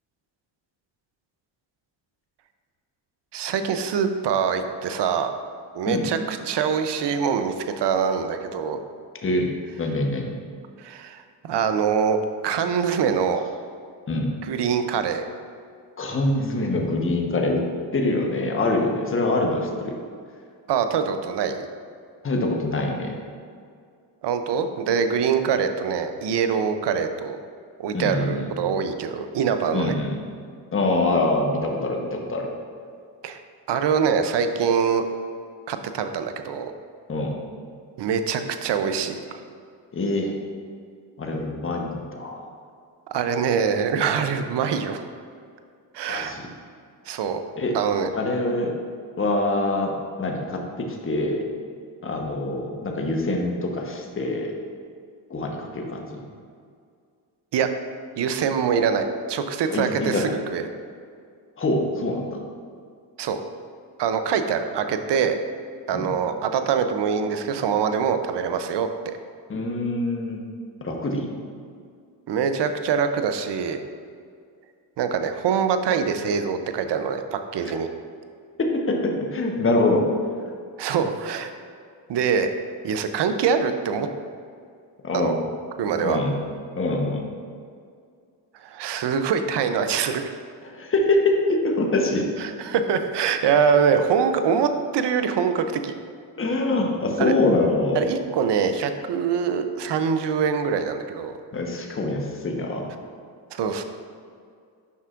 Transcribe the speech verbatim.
最近スーパー行ってさ、めちゃくちゃ美味しいもん見つけたんだけど、え、なになになに。あの、缶詰のうん。グリーンカレ缶詰のグリーンカレー売ってるよね。あるよね。それはあるのは知ってるよ。ー。ああ、食べたことない？食べたことないね。あ、本当で、グリーンカレーとね、イエローカレーと置いうんてあることが多いけど、稲葉うん。のね。うんうん。ああ、見たことある、見たことある。あれをね、最近買って食べたんだけど、うん。めちゃくちゃ美味しい。ええ、あれうまいんだ。あれね、あれうまいよ。マジ。そう。あえ、のね、あれは何買ってきて、あの、なんか湯煎とかしてご飯にかける感じ？いや、湯煎もいらない。直接湯開けて煎いらない。すぐ食える。ほう、そうなんだ。そう。あの、書いてある。開けて、あうん。の、温めてもいいんですけど、そのままでも食べれますよって。うーん、楽でいい。めちゃくちゃ楽だし、なんかね、本場タイで製造って書いてあるのね、パッケージに。なるほど。そう。で、いや、それ関係あるって思ったの、うん。食うまでは。うん。うん。すごいタイの味する。マジ。いやーね、本格、思ってるより本格的。あ、あれ、そうなあれの？いっこね、ひゃくさんじゅうえんぐらいなんだけど、しかも安いな。そうそう。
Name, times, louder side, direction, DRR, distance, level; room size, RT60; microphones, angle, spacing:
voice 1, 3.3-5.3 5.7-8.8 10.8-12.2 12.4-13.4 14.4-15.3 20.7-21.6 24.2-27.4 27.8-29.9 33.2-33.4 33.7-35.1 35.7-36.7 38.0-39.4 43.1-45.1 45.9-46.3 47.0-47.4 47.7-48.1 57.5-57.7 58.2-60.6 63.2-63.4 64.0-65.4 65.9-69.2 72.3-73.8 75.0-77.9 80.8-81.5 82.1-82.5 82.8-84.1 85.1-85.4 85.8-86.2 88.5-90.4 92.6-95.9 97.2-97.3 97.9-101.4 103.5-103.8, right 6 dB, 55° right, 8 dB, 0.7 m, -24 dB
voice 2, 9.8-10.4 14.1-14.4 16.0-17.6 17.9-20.0 22.2-23.2 27.9-28.5 29.7-30.2 30.7-32.5 37.1-37.4 39.9-40.3 41.2-42.4 46.1-46.5 47.6-47.8 48.1-48.8 49.2-51.4 52.0-54.5 55.3-56.2 59.7-60.3 61.6-62.4 65.9-66.1 69.5-70.4 70.8-71.3 77.6-77.7 78.6-80.1 85.0-85.4 86.0-86.4 86.8-87.3 90.6-92.2 96.4-98.1 101.5-103.0, left 2 dB, 25° left, 1 dB, 1.1 m, -24 dB
8.3 x 5.5 x 2.5 m, 2.2 s
supercardioid pair, 55°, 50 cm